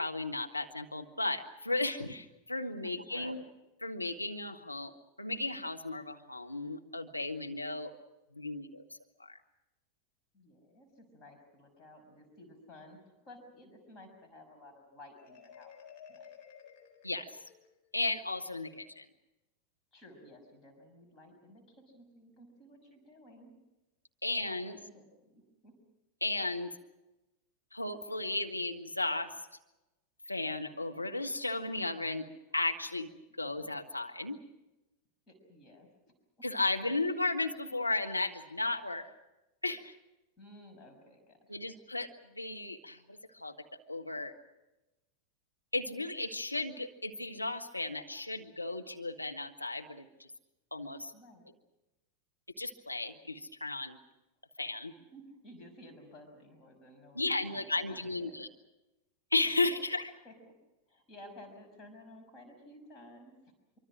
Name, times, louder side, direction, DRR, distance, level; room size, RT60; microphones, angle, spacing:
voice 1, 0.0-3.4 3.8-4.9 5.2-7.9 8.3-8.8 9.2-9.4 17.0-17.3 17.9-19.0 24.2-24.8 26.2-26.7 27.7-29.3 30.3-32.3 32.5-34.4 36.4-39.1 39.6-39.9 41.5-42.1 42.3-43.6 43.9-44.3 45.7-50.3 50.7-51.1 52.6-54.0 54.6-54.9 57.1-58.5 59.3-60.1, left 2 dB, 85° left, 4 dB, 1.4 m, -34 dB
voice 2, 2.8-3.3 10.3-15.8 16.1-16.2 19.9-23.5 24.6-25.7 35.3-35.9 40.4-41.7 51.1-51.5 55.0-58.5 60.2-60.3 60.9-63.5, left 1 dB, 25° left, 4 dB, 6.1 m, -54 dB
Marimba xylophone, 15.2-17.9, left 7 dB, 45° left, 4.0 m, -54 dB
25.5 x 24.5 x 6.2 m, 0.99 s
figure-of-eight pair, 90°, 0 cm